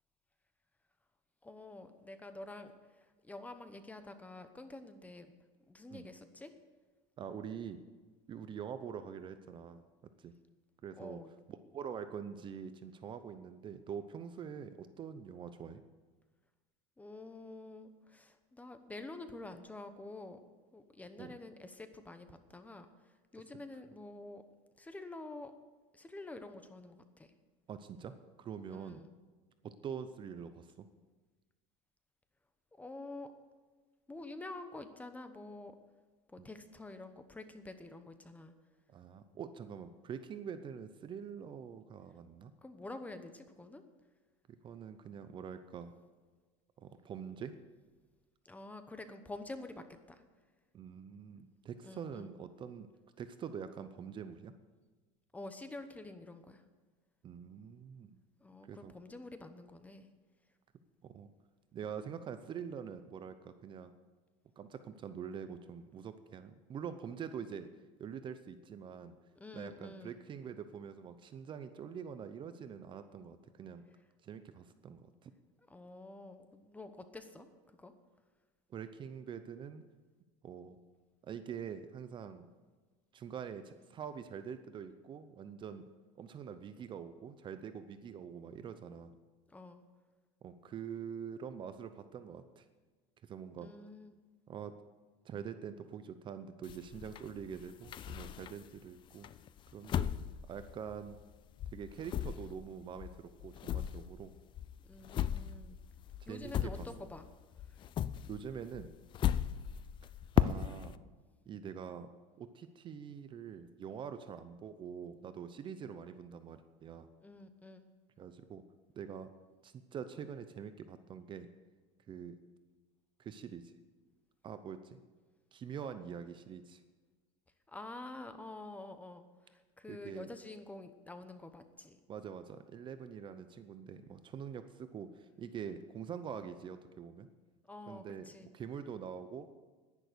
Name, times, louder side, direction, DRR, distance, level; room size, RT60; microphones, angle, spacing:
voice 1, 1.4-5.3 5.7-6.5 11.0-11.3 17.0-20.4 20.7-22.9 23.3-24.4 24.8-25.5 25.9-27.3 28.7-29.1 32.8-33.3 34.1-35.8 36.3-38.5 42.6-43.8 48.4-50.2 51.8-52.3 55.3-56.6 58.4-60.1 69.4-70.2 75.7-77.5 77.8-77.9 89.5-89.8 93.6-94.1 104.8-105.8 106.3-107.3 117.2-117.9 127.7-132.0 137.7-138.5, left 2 dB, 10° left, 9 dB, 0.9 m, -48 dB
voice 2, 7.2-7.8 8.3-9.8 10.2-10.3 10.8-11.2 11.5-15.8 21.2-21.4 27.7-29.0 29.6-30.9 36.4-36.5 38.9-42.5 44.5-45.9 46.8-47.5 50.7-52.9 53.2-54.5 57.2-58.2 58.6-58.9 61.0-61.3 61.7-63.9 64.6-67.7 68.0-69.1 69.5-73.8 74.2-75.3 78.7-79.8 80.4-80.8 81.2-82.5 83.1-85.9 86.2-89.1 90.4-92.6 93.2-93.7 94.5-94.7 95.2-99.3 99.7-100.1 100.5-101.2 101.7-104.3 106.2-106.9 108.3-108.9 110.3-111.0 111.5-112.1 112.4-117.1 118.2-118.6 119.0-119.3 119.6-121.5 122.1-122.3 123.2-123.7 124.4-125.0 125.5-126.8 129.9-130.3 132.1-137.3 137.9-138.3 138.5-139.6, right 7 dB, 30° right, 11 dB, 0.7 m, -45 dB
sound 1, 96.6-98.8 99.2-101.3 101.6-107.3 107.6-111.0, left 10 dB, 30° left, 0.4 m, -36 dB
11.0 x 10.5 x 6.7 m, 1.3 s
supercardioid pair, 135°, 16 cm